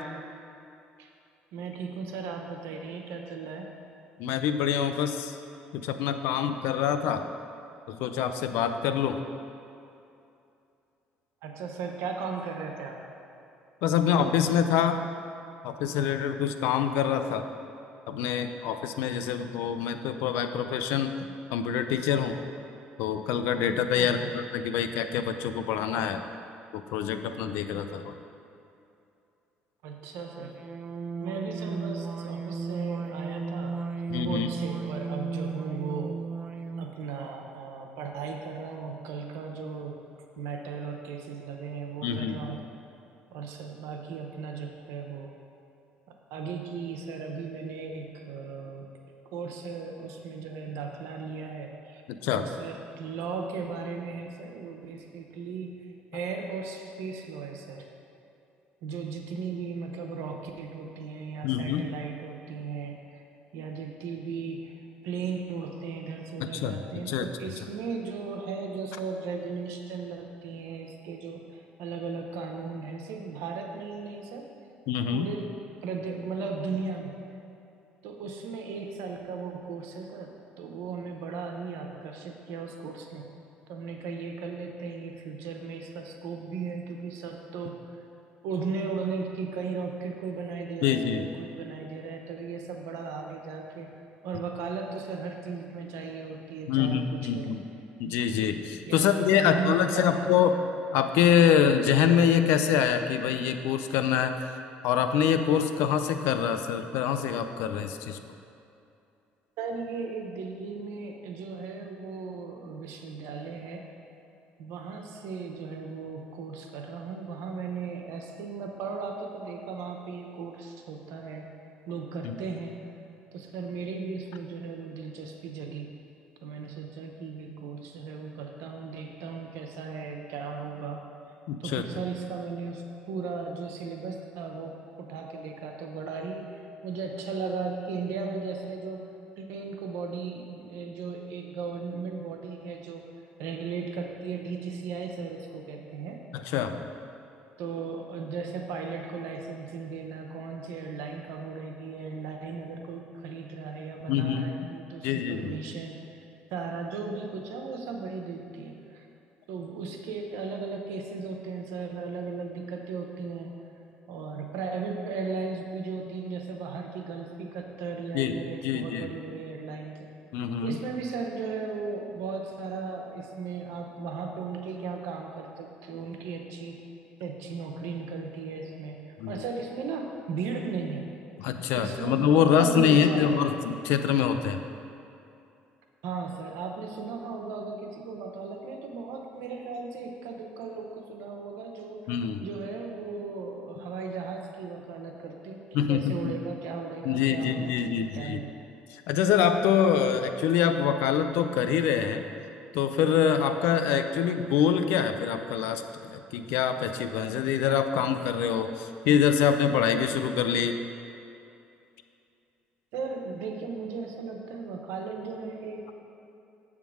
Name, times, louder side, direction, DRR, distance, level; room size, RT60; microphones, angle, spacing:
voice 1, 1.5-3.7 11.4-13.0 23.9-24.3 29.8-30.5 31.2-33.8 34.2-36.2 36.8-40.0 40.4-42.7 43.3-45.3 46.1-48.8 49.3-52.0 52.3-57.9 58.8-63.2 63.5-64.7 65.0-74.5 75.1-75.5 75.8-77.1 78.0-83.3 83.7-87.8 88.4-93.9 94.2-97.6 98.9-100.5 109.6-113.8 114.6-121.5 121.9-122.8 123.3-125.9 126.4-131.0 131.6-139.0 139.4-143.0 143.4-146.2 147.6-156.2 156.5-159.1 159.5-163.5 164.1-170.1 170.6-176.8 177.2-181.1 181.7-183.5 186.0-192.0 192.4-198.5 212.9-215.9, right 5 dB, 85° right, 3 dB, 0.7 m, -36 dB
voice 2, 4.2-5.4 5.7-7.2 7.9-9.2 13.8-15.1 15.6-17.5 18.1-21.1 21.5-22.4 23.0-26.2 26.7-28.1 34.1-34.5 42.0-42.4 52.1-52.5 61.4-61.8 66.4-67.3 74.9-75.3 90.8-91.3 96.7-97.6 98.0-100.5 100.9-104.4 104.8-108.2 122.2-122.4 131.5-131.8 146.3-146.8 154.1-154.5 155.0-155.5 168.1-168.3 168.6-169.1 170.3-170.8 179.2-179.4 181.4-184.6 192.1-192.4 195.7-196.3 197.0-198.4 198.9-202.3 202.7-205.8 206.1-210.7, left 8 dB, 85° left, 9 dB, 0.4 m, -25 dB
sound 1, 30.2-37.0, right 4 dB, 35° right, 0.3 m, -35 dB
7.8 x 3.6 x 6.2 m, 2.7 s
cardioid pair, 90°, 4 cm